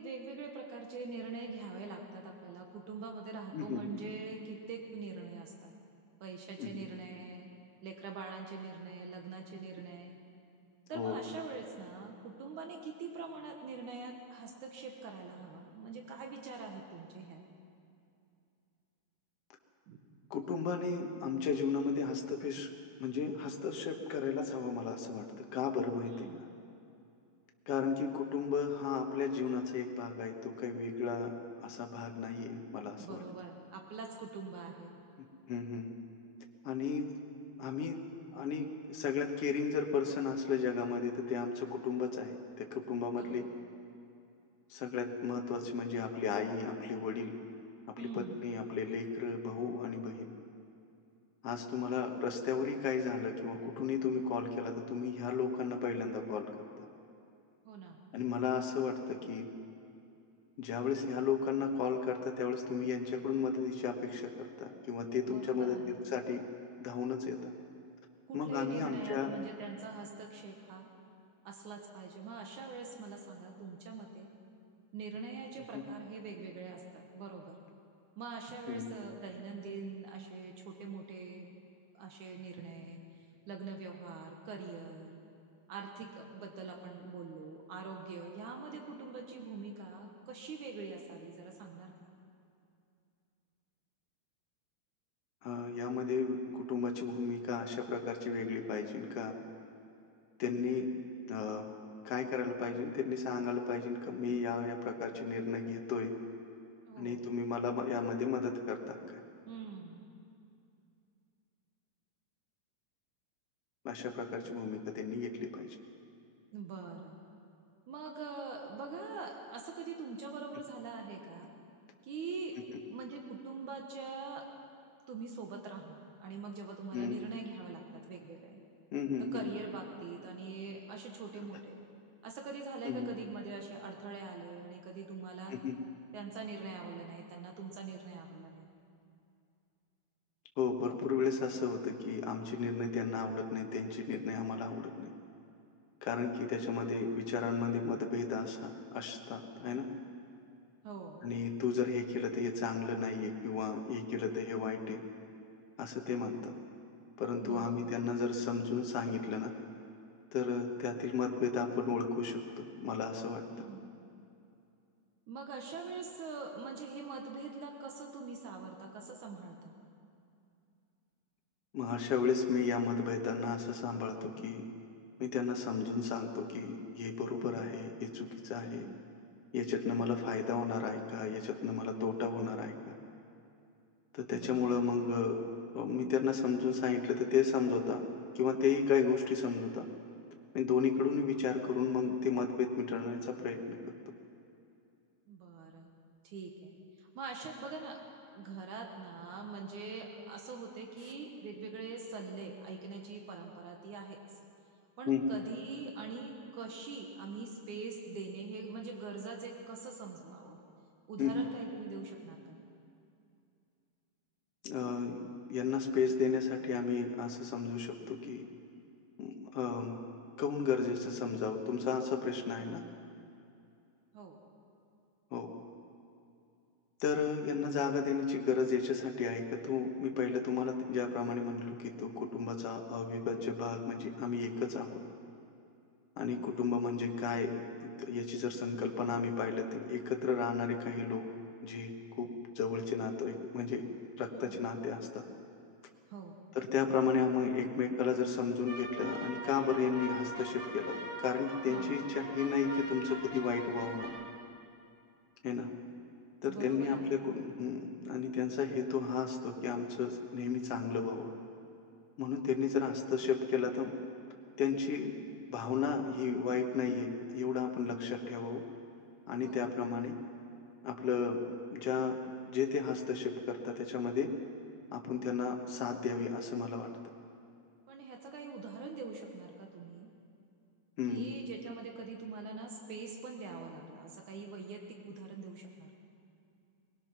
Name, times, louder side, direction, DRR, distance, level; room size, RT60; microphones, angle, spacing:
voice 1, 0.0-5.7 6.2-7.5 7.8-10.2 10.9-17.4 19.9-20.2 26.0-26.4 33.0-34.9 43.1-43.5 48.0-48.5 57.7-58.0 65.2-66.0 68.3-70.9 71.4-74.3 74.9-77.6 78.2-81.5 81.9-83.0 83.5-85.2 85.7-92.1 106.9-107.3 109.5-110.0 116.5-117.2 117.9-121.5 122.0-122.5 122.9-124.4 125.1-128.6 129.3-131.9 132.2-135.6 136.1-138.7 149.5-149.9 150.8-151.2 157.4-157.9 163.5-163.9 165.3-169.8 178.5-179.0 184.3-184.8 195.3-195.9 196.2-198.0 198.3-204.2 205.0-210.6 211.1-212.6 224.1-224.4 244.3-244.6 246.1-246.4 251.7-252.0 256.5-257.1 269.4-269.7 277.9-280.1 281.1-285.9, right 4 dB, 80° right, 2 dB, 2.8 m, -44 dB
voice 2, 3.5-3.9 6.6-6.7 11.0-11.2 20.3-22.7 23.0-26.4 27.7-33.2 35.5-35.9 36.6-37.1 37.6-38.0 38.3-43.4 44.7-47.4 48.0-50.3 51.4-56.5 56.8-56.9 58.1-59.5 60.6-66.4 66.8-67.5 68.3-69.3 75.7-75.8 78.7-78.9 95.4-99.4 100.4-100.9 101.3-101.7 102.1-106.1 107.0-109.2 113.9-115.8 122.7-122.8 126.9-127.2 128.9-129.5 132.8-133.1 135.5-135.8 140.6-145.1 146.0-149.9 151.2-155.0 155.8-156.5 157.2-159.5 160.3-163.7 171.7-174.6 175.2-178.9 179.5-182.9 184.1-185.4 185.7-188.0 188.4-189.9 190.5-193.8 205.1-205.2 211.2-211.3 214.6-215.2 215.5-218.4 219.2-220.0 220.4-222.8 225.3-225.5 227.0-234.9 236.2-241.3 241.6-242.3 242.6-243.8 244.2-245.2 246.6-254.2 255.4-255.7 256.4-261.3 262.2-263.9 264.6-265.2 265.5-268.6 269.3-270.1 270.8-271.4 271.7-272.2 272.5-274.3 274.9-276.9 281.0-281.3, left 6 dB, 60° left, 3 dB, 2.1 m, -34 dB
sound 1, 248.7-254.1, right 2 dB, 35° right, 7.1 m, -42 dB
21.5 x 21.5 x 6.0 m, 2.6 s
omnidirectional pair, 3.4 m